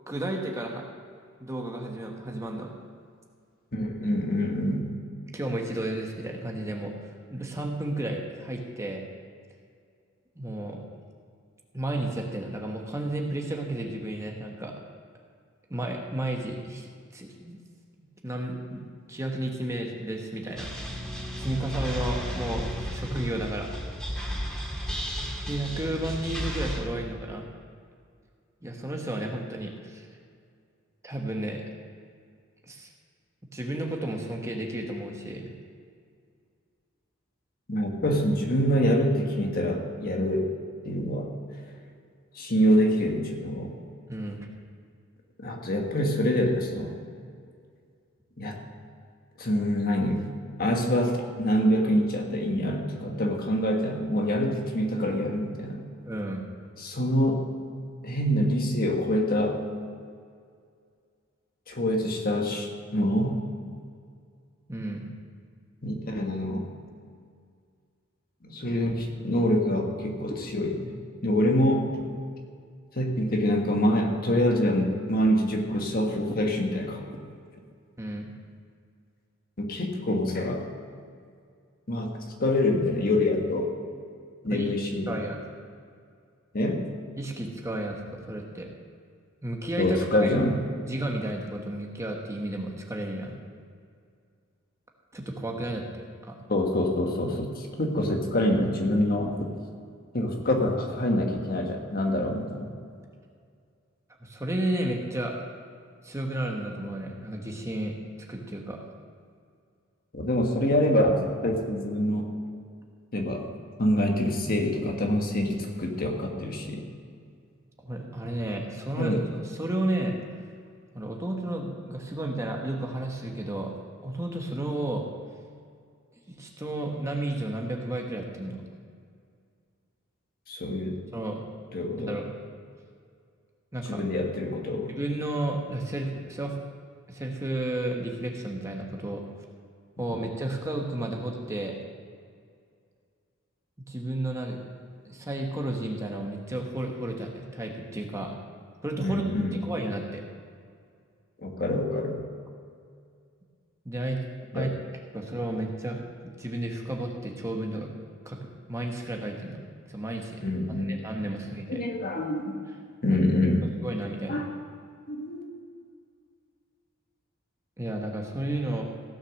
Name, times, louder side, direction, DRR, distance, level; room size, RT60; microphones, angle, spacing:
voice 1, 0.1-0.8 1.4-2.7 3.8-3.9 5.3-9.0 10.4-10.8 11.7-14.7 15.7-17.6 18.2-18.8 19.1-20.7 21.4-23.7 24.2-24.3 25.4-27.5 28.6-30.1 31.0-31.6 32.6-32.9 33.5-35.5 44.1-44.5 56.1-56.4 64.7-65.1 78.0-78.3 84.5-84.7 85.1-85.4 87.2-88.7 89.4-90.3 90.9-93.3 95.1-96.4 104.2-105.4 106.0-108.0 108.3-108.8 117.8-119.2 119.6-120.1 120.9-123.7 124.0-125.1 126.3-128.6 131.1-131.4 132.0-132.3 133.7-134.0 134.9-136.5 137.1-139.2 140.0-141.8 143.9-144.6 145.0-148.4 148.8-149.2 149.5-150.2 153.8-154.2 154.5-154.8 155.1-157.9 158.2-159.6 159.9-161.8 163.8-164.4 167.8-168.8, right 1 dB, 15° right, 1 dB, 1.3 m, -32 dB
voice 2, 3.7-4.9 37.7-40.5 40.8-41.3 42.3-43.7 45.4-47.0 48.4-48.6 49.4-50.2 50.6-55.8 56.8-57.4 58.0-59.6 61.7-63.4 65.8-66.7 68.4-70.9 71.2-71.9 72.9-77.1 79.6-80.6 81.9-82.1 82.4-83.7 84.4-85.2 86.5-86.9 89.8-90.6 96.5-99.4 100.1-102.7 110.1-112.3 113.1-113.4 113.8-116.9 119.0-119.2 130.5-131.0 131.7-132.2 133.9-134.9 149.0-149.5 151.4-152.2 154.5-154.7 160.4-161.0 161.7-162.6 163.0-163.7 164.3-164.5 165.1-165.4, left 1 dB, 45° left, 2 dB, 1.6 m, -26 dB
sound 1, 20.6-26.8, equal, 5° left, 1.9 m, -33 dB
16.0 x 6.5 x 6.5 m, 2.2 s
head